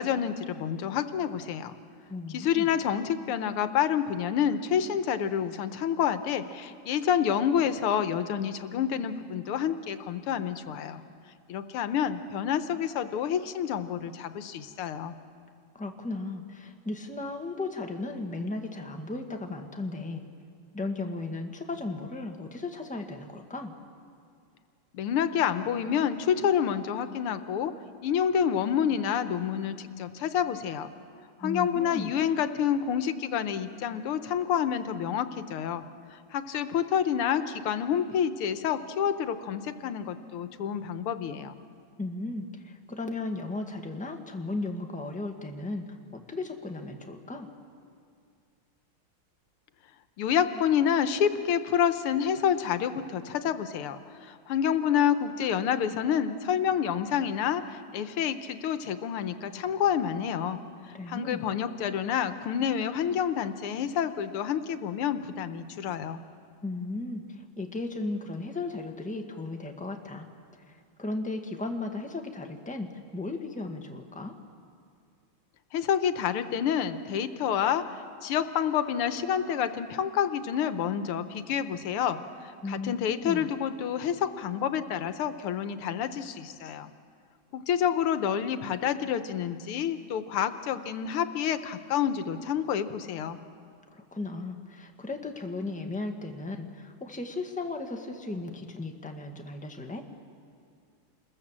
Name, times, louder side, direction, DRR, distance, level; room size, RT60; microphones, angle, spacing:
voice 1, 0.0-1.7 2.3-11.0 11.5-15.1 24.9-27.7 28.0-30.9 31.4-35.8 36.1-41.5 50.2-60.6 61.1-66.2 75.7-86.9 87.5-93.4, left 8 dB, 90° left, 11 dB, 1.9 m, -28 dB
voice 2, 2.1-2.7 15.7-20.2 20.7-23.7 31.4-32.1 42.0-45.8 46.3-47.5 60.9-61.4 66.6-70.3 70.7-74.3 82.6-83.5 93.9-100.0, left 2 dB, 5° left, 3 dB, 1.3 m, -36 dB
28.5 x 21.0 x 7.4 m, 2.3 s
omnidirectional pair, 2.4 m